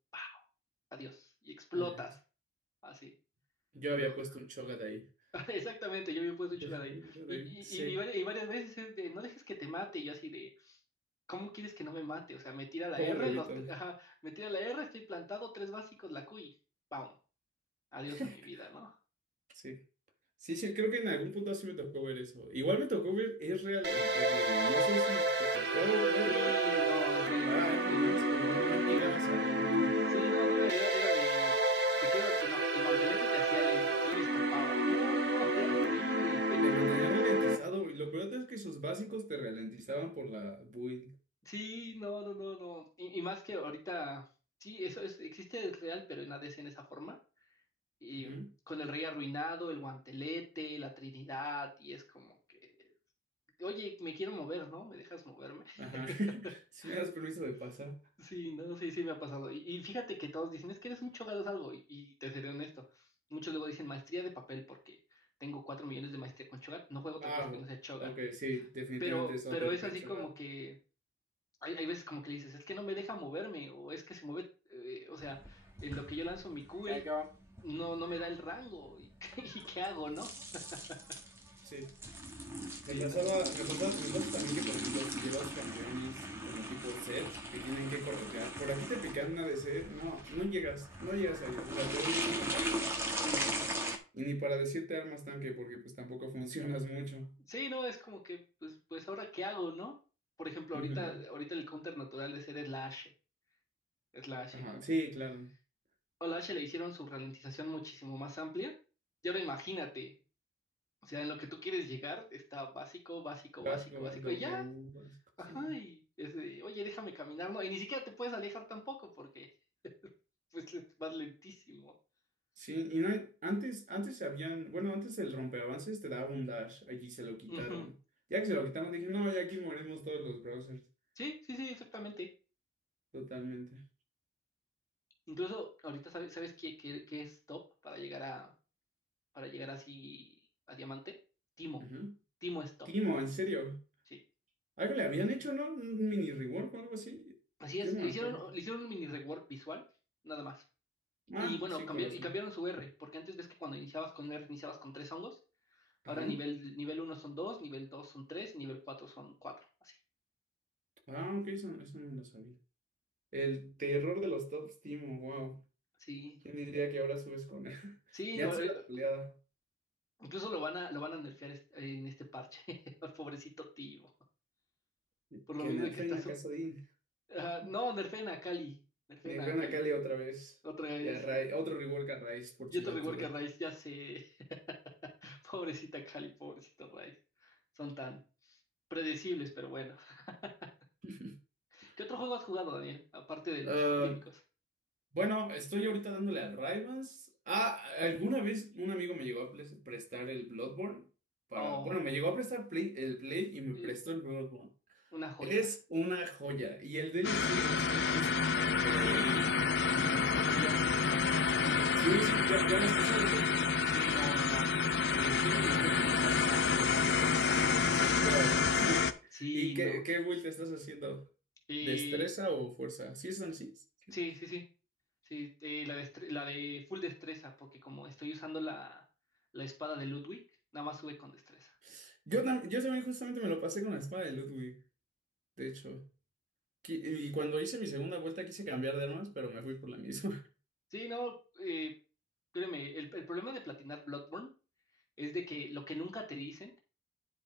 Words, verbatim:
¡Pau! Adiós. Y explotas. Así. Yo había puesto un Cho'Gath ahí. Exactamente, yo había puesto un Cho'Gath ahí. Y, y, sí. y, y varias veces de, no dejes que te mate. Y yo así de, ¿cómo quieres que no me mate? O sea, me tira la oh, R, los, ajá, me tira la R, estoy plantado, tres básicos, la Q y ¡pam! Adiós a mi vida, ¿no? Sí. Sí, sí, creo que en algún punto sí me tocó ver eso. Igual me tocó ver, es real. No sé si te tocó ver. Sí, no, no, era de. Te quiero que no, que cuando te hacía el escapaba. Te mantenía ralentizado. Y lo peor es que sus básicos te ralentizaban por la build. Sí, no, no, no, no. Y, y más que ahorita. Sí, eso es, existe el real, pero en A D C en esa forma. Y uh-huh. con el rey arruinado, el guantelete, la Trinidad, y es como que, oye, me quiero mover, ¿no? ¿Me dejas moverme? Ajá. Si me das permiso de pasar. Sí, no, sí, sí me ha pasado. Y, y fíjate que todos dicen, es que eres un Cho'Gath algo, y, y te seré honesto. Muchos luego dicen maestría de papel porque tengo cuatro millones de maestría con Cho'Gath, no juego otra ah, cosa que no sea Cho'Gath. Ok, sí, definitivamente. Pero, pero es así como que, hay, hay veces como que le dices, es que no me deja moverme, o es que se mueve, eh, o sea, en lo que yo lanzo mi Q, eh, no, no me da el rango, ¿y, y qué hago, no? Sí. Me pasaba, me pasaba también que por ejemplo si llevas campeones como tipo set que tienen que corretear, por aquí te pican una D C, no, no llegas, no llegas ahí. Y ni para decirte armas tanque porque pues tampoco funcionas mucho. Sí, no, es como que, pues, pues ahora qué hago, ¿no? Por ejemplo, ahorita, uh-huh. ahorita el counter natural de ser es la Ashe. Es la Ashe. ¿No? Sí, claro. A la Ashe le hicieron su ralentización muchísimo más amplia. Y ahora imagínate, o sea, en lo que tú quieres llegar está básico, básico, básico, básico, básico y ya. Básico, ajá, sí. Y es de, oye, déjame caminar, no, y ni siquiera te puedes alejar tampoco porque pues vas lentísimo. Sí, y no hay, antes, antes habían, bueno, antes el rompeavances te daba un dash, allí se lo quitaron. Uh-huh. Ya que se lo quitaron, dije, no, ya aquí morimos todos los browsers. Sí, sí, sí, exactamente. Totalmente. Incluso, ahorita sabes, ¿sabes qué, qué, qué es top para llegar a, para llegar así a diamante? Timo. Uh-huh. Timo es top. Timo, ¿en serio? Sí. Algo le habían hecho, ¿no? Un mini rework o algo así. Así es, le hicieron, le hicieron un mini rework visual, nada más. Ah, y bueno, sí, cambiaron, y cambiaron su R, porque antes ves que cuando iniciabas con R iniciabas con tres hongos. Ahora uh-huh. nivel, nivel uno son dos, nivel dos son tres, nivel cuatro son cuatro, así. Ah, ok, eso, eso no lo sabía. El terror de los tops, Timo, wow. Sí. ¿Quién diría que ahora subes con él? Sí, ya no, la incluso lo van a, lo van a nerfear en este parche, al pobrecito Timo. Por lo mismo que está su... uh, no, nerfeen a Kali. Nerfeen a Kali otra vez. Otra vez. Rai, otro rework a Ryze. Y otro rework a Ryze, ya sé. Pobrecita Kali, pobrecito Ryze. Son tan predecibles, pero bueno. ¿Qué otro juego has jugado, Daniel? Aparte de los uh, típicos. Bueno, estoy ahorita dándole al Rivals. Ah, alguna vez un amigo me llegó a prestar el Bloodborne. Para, oh. Bueno, me llegó a prestar play, el Play y me sí. prestó el Bloodborne. Una joya. Es una joya. Y el D L C... Sí, sí, ya, ya lo escuché. Sí, ¿y qué, no. qué build estás haciendo? Y... ¿Destreza o fuerza? ¿Sí es así? Sí, sí, sí. sí eh, la, de la de full destreza, porque como estoy usando la, la espada de Ludwig, nada más sube con destreza. Yo, yo también justamente me lo pasé con la espada de Ludwig. De hecho. Y cuando hice mi segunda vuelta quise cambiar de armas, pero me fui por la misma. Sí, no, eh, créeme, el, el problema de platinar Bloodborne es de que lo que nunca te dicen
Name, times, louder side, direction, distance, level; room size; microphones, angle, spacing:
voice 1, 0.9-2.2 2.8-3.1 3.9-4.1 5.3-10.8 11.3-16.5 16.9-17.2 17.9-18.9 26.2-29.1 30.1-31.6 32.0-36.6 41.4-44.2 44.6-47.2 48.0-52.4 52.6-52.9 53.6-56.2 56.8-57.0 58.2-62.7 62.9-63.0 63.3-68.1 69.0-70.8 71.6-74.4 74.7-77.0 77.6-80.3 80.7-81.0 82.3-82.4 82.9-83.3 93.2-93.7 97.5-99.9 100.4-103.1 104.1-104.7 106.2-108.7 109.2-110.1 111.0-114.6 115.4-119.5 120.5-121.9 127.5-127.9 131.2-132.3 135.3-138.5 139.3-140.3 140.7-141.1 141.6-141.8 142.4-142.9 144.1-144.2 147.6-149.8 150.2-150.6 151.4-155.4 156.1-160.0 166.0-166.4 168.1-168.8 170.2-174.1 175.5-176.3 177.3-178.8 179.1-179.8 180.6-181.4 182.7-184.4 185.2-187.1 187.4-188.2 188.5-188.6 188.9-190.5 191.7-193.7 194.0-194.1 201.5-201.9 203.7-203.9 205.1-205.6 208.9-209.6 209.8-211.9 213.8-214.7 215.1-218.0 219.3-220.0 221.7-222.3 224.1-224.6 225.3-229.0 229.5-230.4 230.7-231.7 240.9-241.9 242.5-244.5 245.2-246.8, left 1 dB, 20° left, 2.2 m, -42 dB
voice 2, 3.7-5.0 6.6-7.9 13.0-13.6 18.1-18.3 19.6-19.8 20.4-26.5 27.4-29.9 36.6-41.1 48.2-48.5 55.8-56.4 56.8-58.0 67.2-67.6 68.0-70.3 81.6-81.9 82.9-92.9 94.1-97.4 100.7-101.2 104.5-105.5 113.6-115.1 115.5-115.7 122.6-127.9 128.3-130.8 133.1-133.8 141.8-142.1 142.9-143.8 144.8-147.3 147.8-148.4 151.3-152.3 156.1-156.4 161.1-162.5 163.3-165.5 166.4-167.9 168.3-169.3 175.3-176.8 179.2-180.5 181.0-183.2 191.0-191.4 193.7-194.2 195.1-201.0 201.5-204.7 205.4-209.3 212.0-213.7 218.2-219.0 219.3-221.2 221.8-223.7 224.1-224.2 231.8-234.7 235.6-236.0 236.8-240.4, right 1 dB, 45° right, 1.3 m, -37 dB
sound 1, 23.8-37.6, right 1 dB, 65° right, 1.5 m, -30 dB
sound 2, 75.2-94.0, right 1 dB, 15° right, 1.4 m, -40 dB
sound 3, 207.2-219.1, left 5 dB, 70° left, 0.7 m, -29 dB
10.0 x 5.4 x 4.8 m
head